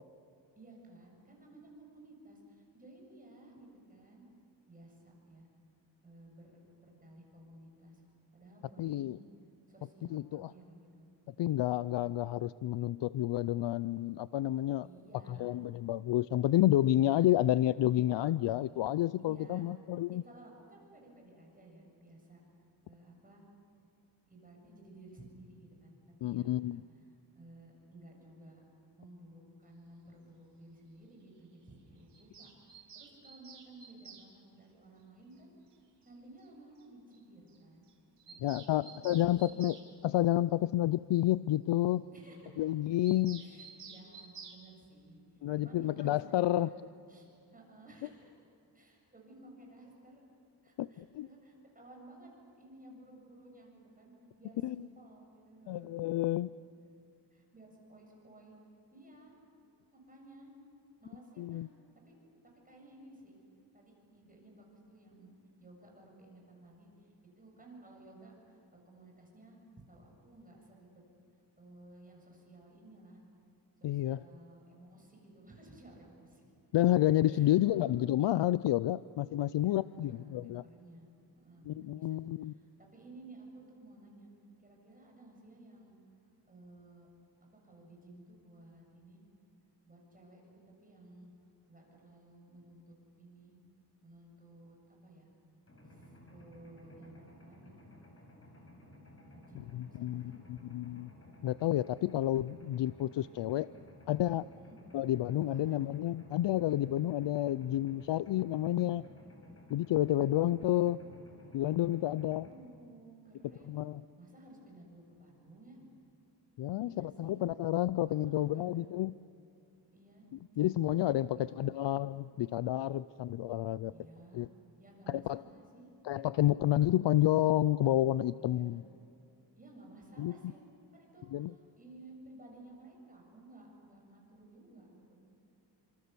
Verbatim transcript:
Iya kan? Kan namanya komunitas. Join ya, gitu kan? Biasa ya, eh, ber- berdalih komunitas. Padahal Tapi penting tapi sosial itu ah, media gitu. tapi nggak nggak nggak harus menuntut juga dengan apa namanya Iya, pakaian baju bagus. Yang penting mah joggingnya aja, ada niat joggingnya aja. Itu aja sih kalau iya. kita mah Ya paling. kalau aku kan pede-pede aja ya, biasa eh, apa ibaratnya jadi diri sendiri gitu kan. Tapi ya enggak Mm-mm. eh, enggak juga memburukkan, memperburuk diri sendiri gitu, jadi sedikit rupa. Terus kalau misalkan beda banget dari orang lain kan nantinya lama-lama dicibir kan. Nah Ya itu asal, asal jangan harus pakai asal jangan pakai sandal jepit gitu. Pas jogging, jangan, bener sih. sandal jepit Tapi pakai kalau daster. jogging pakai daster, aduh ketahuan banget ininya bulu-bulunya gitu kan. Biar simple gitu. Eh, Biar sepoi-sepoi. Iya, makanya malesin ah. Tapi tapi kayaknya ini sih tadi idenya bagus tuh yang yoga, baru keingetan lagi. Itu kan kalau yoga eh, komunitasnya setahu aku nggak seribet eh, yang sosial inilah, Iya. sosial emosi gitu. Sosial emosi. Dan harganya di studio juga nggak begitu mahal itu yoga, masih masih Iya, murah gitu yoga. membernya. Heeh, bisa. Mm-mm. Tapi ini nih aku tuh mau nanya, kira-kira ada nggak sih ya yang eh, apa kalau di gym tuh buat ini, buat cewek gitu tapi yang nggak terlalu menuntut ini, menuntut apa ya, eh, yang mahal gitu, gym misalkan. Nggak tahu ya, tapi kalau gym khusus cewek ada. Mm-mm. Kalau di Bandung ada Ada. namanya, ada kalau di Bandung ada gym syari namanya. Jadi cewek-cewek doang tuh di Bandung itu ada Oh, dekat keren. rumah. Masa harus pindah dulu ke Bandung ya? Ya, Ada siapa tahu sih. penasaran kalau pengen coba gitu. Iya. Jadi semuanya ada yang pakai cadar, di cadar sambil olahraga Iya. fit. Ya nggak Kayak pak- masalah sih. kayak pakai mukena gitu panjang ke bawah warna hitam. Iya. Iya nggak masalah sih. Kan itu Iya, i- pribadinya mereka. Aku nggak nggak ngatur juga gitu.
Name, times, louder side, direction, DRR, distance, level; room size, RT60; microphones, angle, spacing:
voice 1, 0.6-4.2 4.7-5.5 6.0-8.0 8.3-9.2 9.7-11.1 14.8-15.6 19.2-19.7 20.1-22.4 22.8-23.4 24.3-26.8 27.3-28.6 29.0-32.5 32.8-35.5 36.0-37.8 38.3-38.4 38.7-39.8 42.1-42.7 43.4-46.8 47.1-48.4 48.7-50.2 50.6-52.3 52.6-55.9 57.3-58.6 58.9-59.3 59.9-60.5 61.0-61.7 62.0-62.1 62.6-63.4 63.7-71.0 71.6-73.2 73.8-76.4 77.3-78.0 78.7-79.1 79.5-81.1 81.4-84.3 84.6-86.0 86.5-87.1 87.5-89.2 89.8-91.3 91.7-93.6 94.0-94.8 95.0-95.3 95.9-97.9 99.3-100.4 104.5-104.8 105.4-105.8 109.9-111.1 112.2-115.8 116.8-117.4 118.0-118.9 119.9-120.3 120.8-122.0 123.8-124.5 124.8-125.9 128.4-128.9 129.5-130.6 130.9-135.3, right 2 dB, 20° right, -1 dB, 7.3 m, -56 dB
voice 2, 8.8-9.2 10.1-10.5 11.4-14.9 15.3-20.2 26.2-26.8 38.4-39.8 40.0-42.1 42.6-43.4 45.4-46.7 50.8-50.9 51.1-51.3 54.6-54.8 55.7-56.5 61.4-61.7 73.8-74.2 76.7-80.6 81.7-82.5 99.7-101.1 101.4-103.7 104.1-104.4 104.9-109.0 109.7-111.0 111.5-112.5 113.7-114.0 116.6-119.2 120.6-123.9 124.3-124.5 125.1-125.4 126.0-128.8 130.2-130.3 131.3-131.5, left 14 dB, 80° left, 16 dB, 0.5 m, -30 dB
Bird vocalization bird call bird song, 32.1-34.3 35.7-35.8 36.1-36.2 36.4-36.5 36.8-36.9 37.1-37.2 37.5-37.6 37.9-39.9 43.0-44.6, right 6 dB, 75° right, 3.4 m, -52 dB
Mechanisms, 95.7-112.5, left 1 dB, 30° left, 5.6 m, -56 dB
29.0 x 26.0 x 6.9 m, 2.6 s
wide cardioid pair, 135°, 42 cm